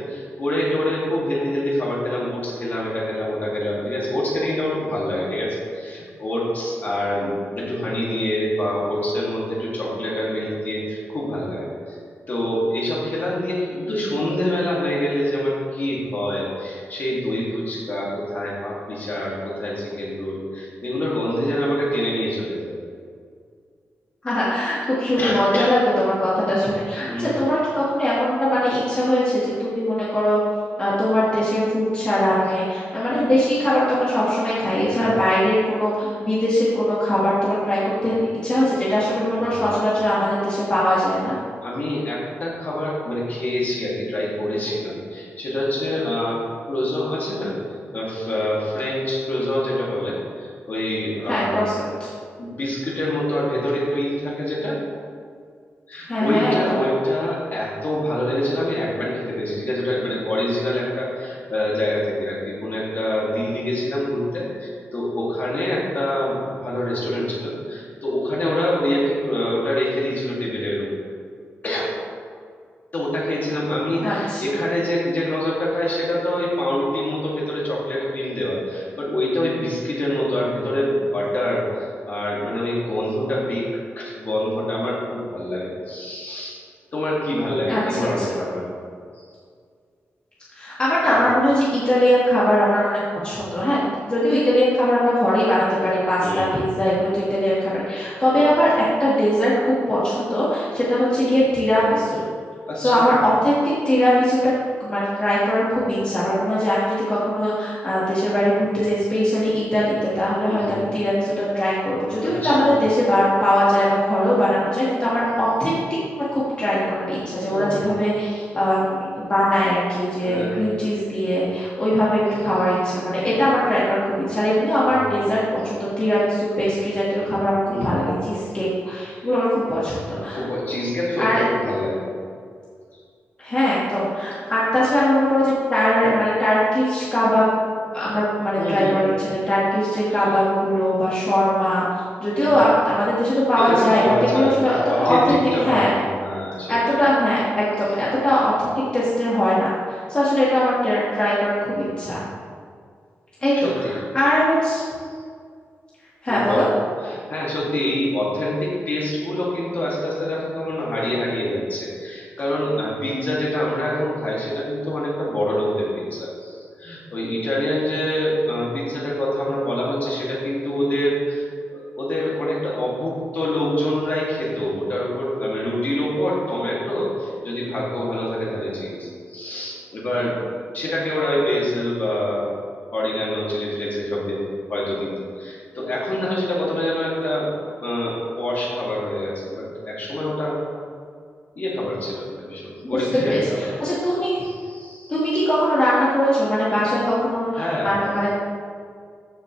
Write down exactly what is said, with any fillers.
করে টোরে খুব healthy healthy খাবার খেলাম, ওটস খেলাম, এটা খেলাম, ওটা খেলাম, ঠিক আছে? ওটস খেতে কিন্তু আমার খুব ভালো লাগে, ঠিক আছে? ওটস আর একটু হানি দিয়ে বা ওটস এর মধ্যে একটু চকলেট আর মিল্ক দিয়ে খুব ভালো লাগে। তো এইসব খেলাম দিয়ে, কিন্তু সন্ধেবেলা হয়ে গেলে যে আমার কি হয়, সেই দই ফুচকা কোথায়, পাপড়ি চাট কোথায়, চিকেন রোল, এগুলোর গন্ধে যেন আমাকে টেনে নিয়ে চলে যায়। খুব শুনে মজা লাগলো তোমার কথাটা শুনে। আচ্ছা, হুম। তোমার কি কখনো এমন না মানে ইচ্ছা হয়েছে যে তুমি মনে করো আহ, তোমার দেশের ফুড ছাড়া মানে আহ, মানে দেশি খাবার তো আমরা সবসময় খাই, এছাড়া বাইরের কোনো বিদেশের কোনো খাবার তোমার ট্রাই করতে ইচ্ছা হয়েছে যেটা আসলে মনে করো সচরাচর আমাদের দেশে পাওয়া যায় না? আমি একটা খাবার মানে খেয়েছি আর কি, ট্রাই করেছিলাম। সেটা হচ্ছে আহ ক্রোজো আছে না, ফ্রেঞ্চ ক্রোজো যেটা বলে, ওই হ্যাঁ, আহ ক্রসেন্ট। বিস্কিটের মতো আর ভেতরে ক্রিম থাকে যেটা, হ্যাঁ হ্যাঁ, ওইটা একদম। ওইটা এত ভালো লেগেছিল। আমি একবারই খেতে পেরেছি, ঠিক আছে? ওটা মানে অরিজিনাল একটা আহ, জায়গা থেকে আর কি, কোনো একটা দিল্লি গেছিলাম ঘুরতে। তো ওখানে একটা ভালো রেস্টুরেন্ট ছিল। তো ওখানে ওরা ওই আর কি আহ, ওটা রেখে দিয়েছিল টেবিলের উপর। তো ওটা খেয়েছিলাম আমি। আচ্ছা। এখানে যে যে ক্রজারটা খাই সেটা তো ওই পাউরুটির মতো ভেতরে চকলেট ক্রিম দেওয়া, বাট ওইটা ওই বিস্কিটের মতো আর ভেতরে বাটার, আর মানে ওই গন্ধটা, বেক গন্ধটা আমার খুব ভাল লাগে। তোমার কি ভাল লাগে, কি আচ্ছা ধরনের আচ্ছা, খাবার? আমার না আমার মনে হয় যে ইটালিয়ান খাবার আমার অনেক পছন্দ। হ্যাঁ, যদিও ইটালিয়ান খাবার আমরা ঘরেই বানাতে পারি, পাস্তা হুম। পিৎজা এগুলো তো ইটালিয়ান খাবার। তবে আমার একটা ডেজার্ট খুব পছন্দ, সেটা হচ্ছে গিয়ে টিরামিসু। সো আচ্ছা। আমার অথেন্টিক টিরামিসুটা মানে ট্রাই করার খুব ইচ্ছা। আমার মনে হয় যে আমি যদি কখনো আহ, দেশের বাইরে ঘুরতে যাই, স্পেশালি ইতালিতে, তাহলে হয়তো হুম। আমি টিরামিসুটা ট্রাই করবো। যদিও এটা আচ্ছা। আমাদের দেশে বা- পাওয়া যায় বা ঘরেও বানানো যায়, কিন্তু আমার অথেন্টিকটা খুব ট্রাই করার ইচ্ছা, যে ওরা ও। যেভাবে আম, বানায় আর কি, যে হ্যাঁ হ্যাঁ। ক্রিম চিজ দিয়ে ওইভাবে একটু খাওয়ার ইচ্ছা, মানে এটা আমার ট্রাই করার খুব ইচ্ছা। আর এমনিও আমার ডেজার্ট পছন্দ, তিরামিসু, পেস্ট্রি জাতীয় খাবার আমার খুব হুম ভালো হুম। লাগে, চিজ কেক, এগুলো আমার খুব পছন্দ। খুব চিজ কেক আর সত্যি খুব ভালো লাগে। হ্যাঁ, একদম। আর তাছাড়া মনে করো যে টার মানে টার্কিশ কাবাব আমার মানে হুম ট্রাই হুম। করার ইচ্ছা, যে টার্কিশ যে কাবাব গুলো বা শর্মা, যদিও হুম। আম- আমাদের দেশে তো পাওয়া এখানে যায়, বাট পাওয়া এগুলো যায়, আসলে এতটা অথেন্টিক, অথেন্টিকটা হয় হ্যাঁ, না, হ্যাঁ সেটাই। এতটা, হ্যাঁ একদম, এতটা অথেন্টিক টেস্টের হয় না। তো আসলে এটা আমার ট্রাই করার খুব ইচ্ছা, এই তো। সত্যি। আর হচ্ছে, হুম, হ্যাঁ বলো। বলো। হ্যাঁ সত্যি, এই অথেন্টিক টেস্ট গুলো কিন্তু আস্তে আস্তে দেখো কেমন হারিয়ে হারিয়ে যাচ্ছে। কারণ পিৎজা যেটা আমরা এখন খাই সেটা কিন্তু অনেকটা বড় লোকদের পিৎজা। ওই ইটালিয়ান যে পিৎজাটার কথা আমরা বলা হচ্ছে, সেটা কিন্তু ওদের ওদের অনেকটা অভুক্ত লোকজনরাই খেত। ওটার উপর মানে রুটির ওপর টমেটো, যদি ভাগ্য ভালো থাকে তাহলে চিজ। এবার সেটাকে ওরা ওই বেসেল বা অরিগানো, চিলি ফ্লেক্স এসব দিয়ে হয়তো দিত। তো এখন দেখো সেটা কতটা যেন একটা পশ খাবার হয়ে গেছে, বাট এক সময় ওটা ইয়ে খাবার ছিল, মানে ভীষণ বুঝতে গরিবদের পেরেছি। খাবার। আচ্ছা, তুমি তুমি কি কখনো রান্না করেছো মানে বাসায় কখনো? হ্যাঁ। আর মানে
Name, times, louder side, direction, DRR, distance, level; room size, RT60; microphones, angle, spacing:
voice 1, 0.0-11.7 12.3-22.7 25.2-25.7 27.1-27.3 33.1-33.3 34.9-35.2 39.4-39.8 41.6-46.4 46.7-47.6 47.9-51.7 52.4-54.8 55.9-70.9 71.6-71.9 72.9-83.7 83.9-86.6 86.9-88.6 91.0-91.2 96.2-96.7 102.7-103.1 110.5-110.9 112.2-112.7 117.5-117.9 120.2-120.6 124.8-125.1 127.7-128.1 129.1-129.2 130.3-132.1 132.9-133.0 138.6-139.0 142.4-142.5 143.6-147.0 153.5-153.9 156.3-156.7 157.0-180.4 180.7-182.5 182.9-184.4 184.7-187.5 187.8-190.6 191.6-193.8 194.6-195.1 197.6-197.9, left 1 dB, 40° left, -5 dB, 2.6 m, -25 dB
voice 2, 24.2-30.4 30.8-41.4 51.3-52.1 56.1-56.8 74.0-74.4 87.7-88.4 90.5-102.2 102.7-104.5 104.8-116.0 116.3-130.4 131.2-131.4 133.4-137.4 137.9-141.8 142.2-145.9 146.7-152.2 153.4-154.8 156.2-156.7 192.9-194.4 195.1-198.3, equal, 25° left, -9 dB, 1.7 m, -21 dB
14.5 x 6.6 x 3.3 m, 2.1 s
wide cardioid pair, 175°, 4 cm